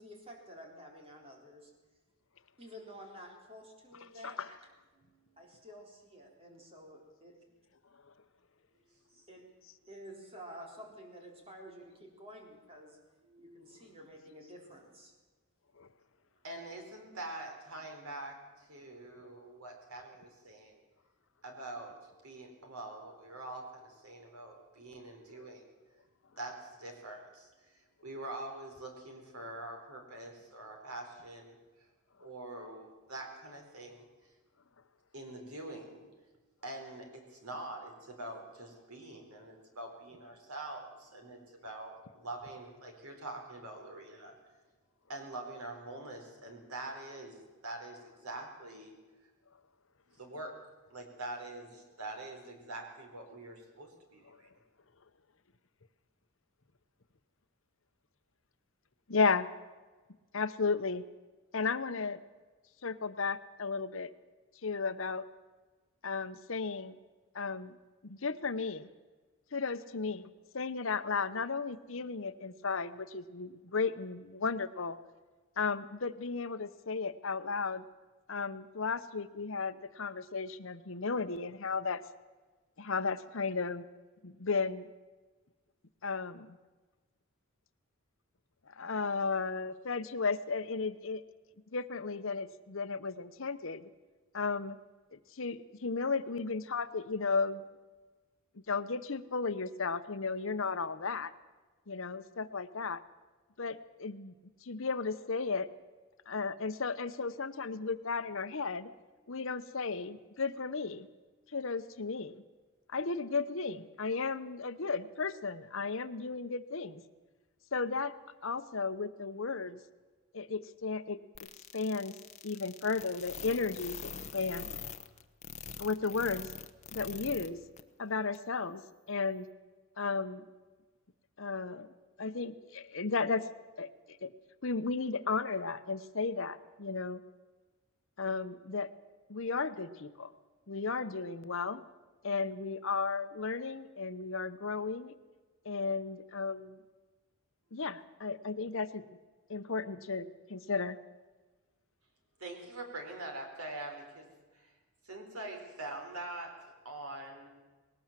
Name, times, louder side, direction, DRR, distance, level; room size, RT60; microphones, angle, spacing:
voice 1, 0.0-1.7 2.6-4.6 5.4-7.3 9.1-9.4 9.8-13.0 13.4-15.1, equal, 25° right, 1 dB, 3.9 m, -51 dB
voice 2, 13.2-13.8 16.4-20.8 21.4-21.9 22.2-25.7 26.4-31.6 32.2-34.1 35.1-36.0 36.6-44.3 45.1-49.0 50.1-50.6 50.9-54.5 152.4-154.3 154.5-154.7 155.0-157.5, right 2 dB, 90° right, 3 dB, 4.4 m, -44 dB
voice 3, 59.1-59.5 60.3-61.0 61.5-62.2 62.8-64.1 64.6-65.3 66.0-67.0 67.3-67.8 68.0-68.9 69.5-75.0 75.6-77.8 78.3-82.0 82.8-83.8 84.2-84.9 86.0-86.5 88.8-91.2 91.7-93.8 94.3-94.8 95.1-97.6 98.7-101.3 101.9-103.0 103.6-104.3 104.6-105.7 106.3-108.9 109.3-111.1 111.5-112.4 112.9-117.0 117.7-118.1 118.4-119.8 120.3-121.5 121.7-122.1 122.4-124.7 125.8-126.5 126.9-127.6 128.0-128.8 129.1-129.5 130.0-130.4 131.4-131.9 132.2-133.5 133.8-134.3 134.6-137.2 138.2-138.9 139.3-140.3 140.7-141.8 142.2-145.1 145.6-146.8 147.7-149.0 149.5-151.0, left 4 dB, 65° left, 13 dB, 0.9 m, -34 dB
sound 1, 121.3-127.5 127.8-127.9 128.3-128.4, left 8 dB, 30° left, 1.0 m, -43 dB
20.0 x 18.5 x 7.5 m, 1.3 s
head